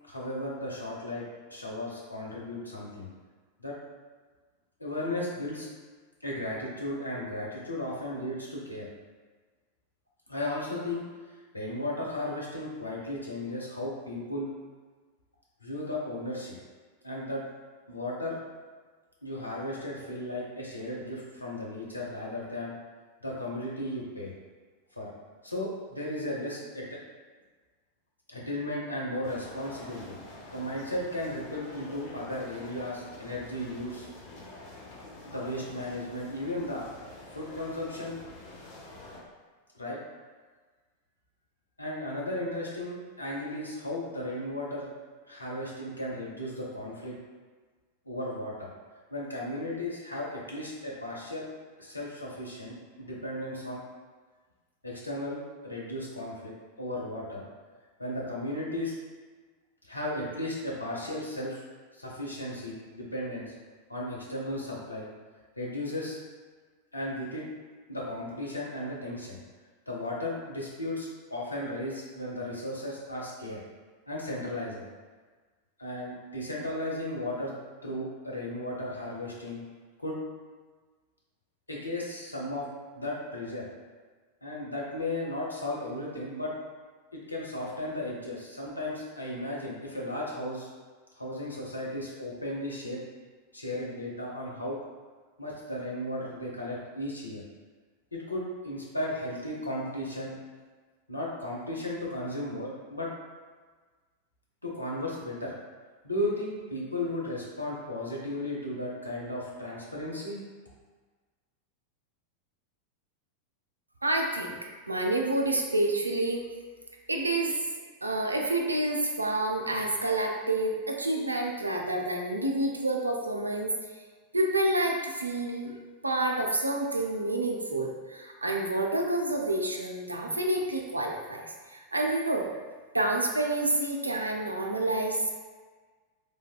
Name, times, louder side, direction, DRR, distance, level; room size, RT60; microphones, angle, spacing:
voice 1, 0.0-3.1 3.6-3.8 4.8-5.7 6.2-8.9 10.3-11.0 11.5-14.5 15.6-16.5 17.0-17.4 17.9-18.4 19.2-22.7 23.2-24.3 25.0-25.1 25.4-27.0 28.3-30.1 30.5-34.1 35.3-36.9 37.3-38.1 39.7-40.0 41.8-44.9 45.2-47.1 48.1-48.7 49.1-51.5 51.8-53.8 54.8-57.5 58.0-59.0 59.8-61.6 61.9-63.5 63.9-65.1 65.6-66.2 66.9-67.5 67.9-69.4 69.9-73.6 74.1-74.8 75.8-77.5 77.8-79.6 80.0-80.2 81.7-82.7 82.9-83.6 84.4-86.5 87.1-90.7 91.2-93.0 93.5-94.8 95.4-97.4 98.1-100.4 101.1-103.1 104.6-105.5 106.0-110.4, left 1 dB, 85° left, -4 dB, 0.6 m, -35 dB
sound 1, 29.2-39.2, left 2 dB, 40° left, 0.6 m, -47 dB
voice 2, 114.0-114.6 114.9-116.4 117.1-117.6 118.0-123.7 124.3-125.8 126.0-132.5 132.9-135.4, right 2 dB, 80° right, 2 dB, 0.3 m, -28 dB
3.2 x 2.6 x 2.2 m, 1.4 s
figure-of-eight pair, 90°, 0 cm